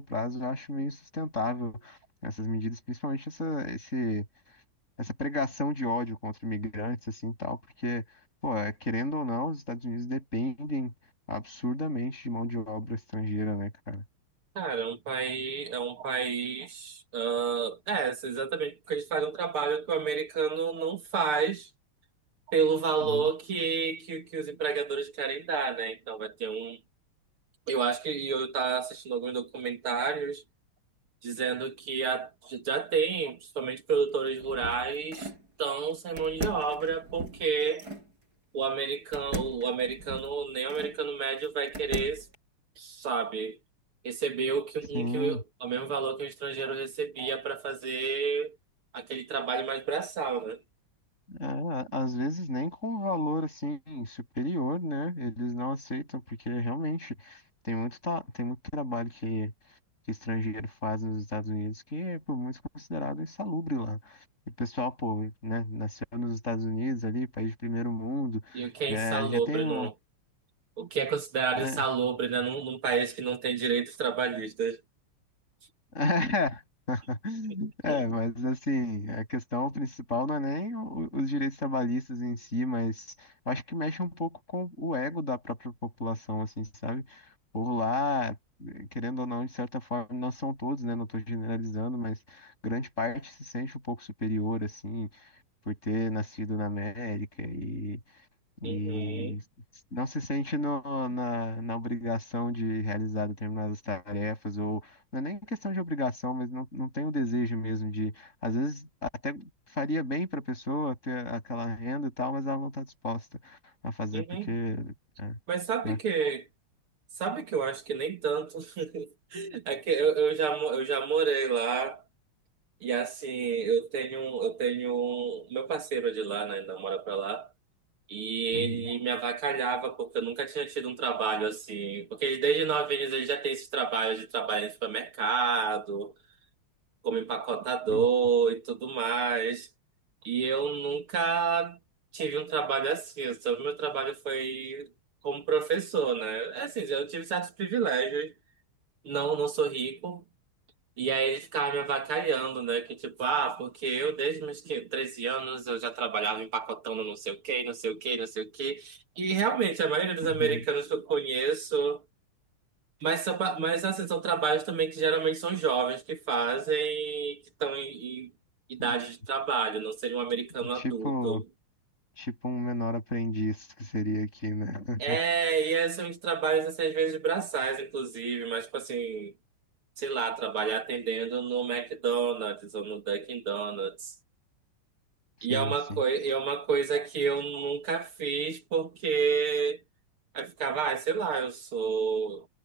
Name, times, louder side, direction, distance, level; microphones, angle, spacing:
voice 1, 0.0-4.3 5.0-8.0 8.4-10.9 11.3-14.0 23.0-23.3 44.9-45.4 51.3-59.5 60.1-64.2 64.6-69.9 71.5-71.8 75.9-76.6 76.9-87.2 87.5-95.1 95.7-98.0 98.6-99.4 99.9-113.6 113.8-114.9 115.2-115.4 115.8-116.0 128.5-128.9 137.9-138.0 160.4-160.6 168.8-168.9 170.7-171.4 172.2-175.2 185.5-186.0, left 1 dB, 30° left, 8.5 m, -32 dB
voice 2, 14.6-21.7 22.5-26.8 27.7-30.4 31.2-35.3 35.6-37.9 38.5-42.3 42.8-43.6 44.0-48.6 48.9-50.6 68.5-69.9 70.8-74.8 77.9-78.0 98.6-99.4 114.1-114.5 115.5-116.5 117.2-122.0 122.8-127.5 128.1-136.1 137.0-139.7 140.2-141.8 142.1-144.9 145.2-148.3 149.0-150.2 151.0-162.0 163.0-168.3 168.7-171.4 175.0-179.3 180.0-184.1 185.4-189.8 190.3-192.5, right 6 dB, 75° right, 3.1 m, -30 dB
sound 1, 34.1-35.4 36.2-38.1 39.1-41.0 41.4-42.3, right 2 dB, 45° right, 6.7 m, -38 dB
omnidirectional pair, 2.4 m